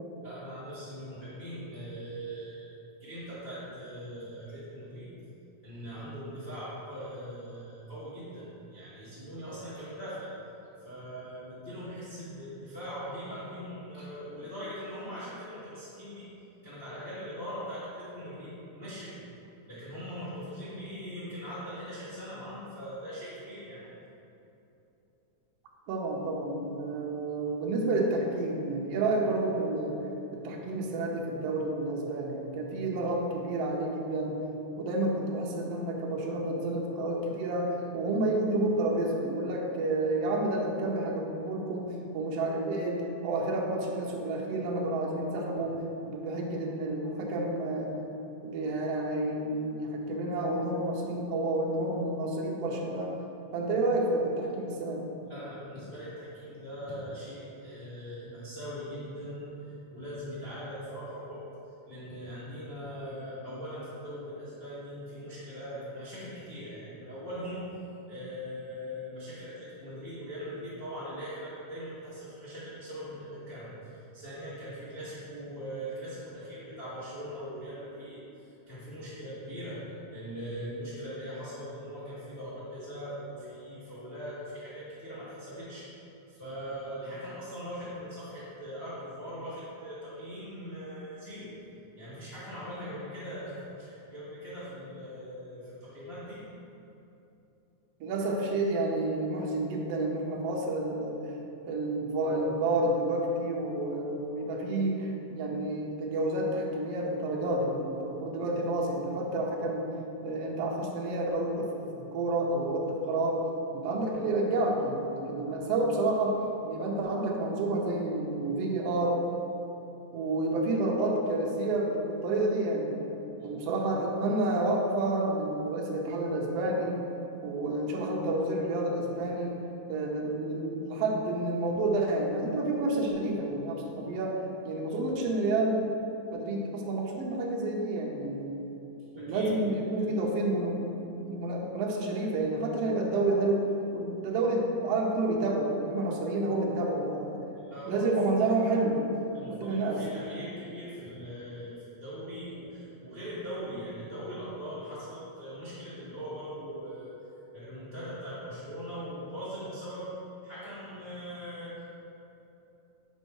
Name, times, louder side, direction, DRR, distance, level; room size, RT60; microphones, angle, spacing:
voice 1, 0.2-5.1 5.6-10.3 10.8-16.3 16.6-19.2 19.7-23.9 55.3-61.4 61.9-67.6 68.1-79.8 80.1-85.9 86.3-91.5 92.0-96.4 123.4-123.5 139.2-139.5 140.0-140.1 147.6-148.5 149.3-157.1 157.5-160.1 160.4-161.9, equal, 85° left, -11 dB, 0.5 m, -41 dB
voice 2, 25.9-30.0 30.3-34.4 34.8-47.9 48.4-53.1 53.5-55.0 98.0-101.2 101.7-109.8 110.2-113.4 113.7-116.3 116.6-119.2 120.1-123.0 123.4-127.0 127.4-129.6 129.9-134.4 134.6-135.8 136.3-138.7 139.1-143.6 143.9-147.3 147.9-149.1 149.5-150.0, right 2 dB, 75° right, -1 dB, 1.5 m, -29 dB
5.4 x 5.2 x 4.6 m, 2.9 s
omnidirectional pair, 3.6 m